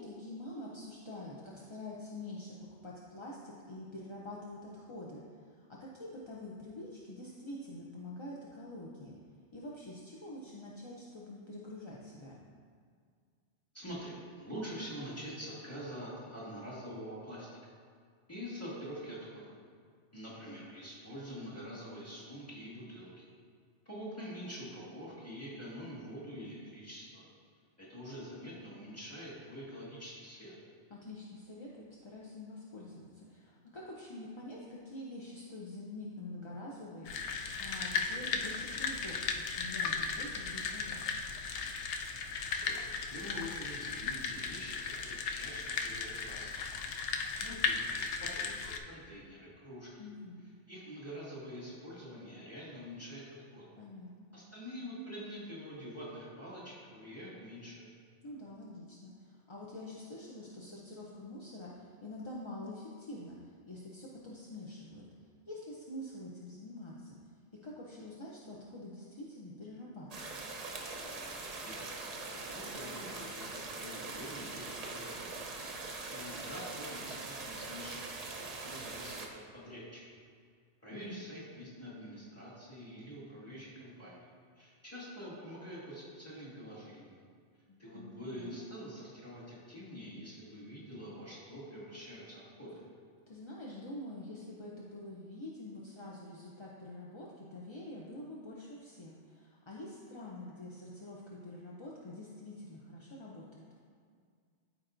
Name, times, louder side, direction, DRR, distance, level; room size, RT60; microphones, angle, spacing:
voice 1, 0.0-2.5 2.8-9.1 9.5-12.4 30.9-41.2 50.0-50.5 53.8-54.3 58.2-65.1 65.5-67.3 67.6-70.3 80.9-81.3 87.7-88.7 93.3-103.6, left 1 dB, 30° left, -5 dB, 0.6 m, -46 dB
voice 2, 13.7-17.5 18.3-19.4 20.1-23.3 23.9-27.2 27.8-30.5 42.5-46.8 47.4-49.9 50.7-53.7 54.3-57.8 71.6-71.9 72.3-75.3 76.1-80.0 80.8-84.3 84.6-87.2 87.8-92.8, equal, 10° left, -8 dB, 2.0 m, -46 dB
sound 1, 37.0-48.8, left 5 dB, 80° left, 0.9 m, -36 dB
sound 2, 70.1-79.3, right 3 dB, 40° right, 0.7 m, -42 dB
13.0 x 4.6 x 2.6 m, 2.1 s
omnidirectional pair, 1.2 m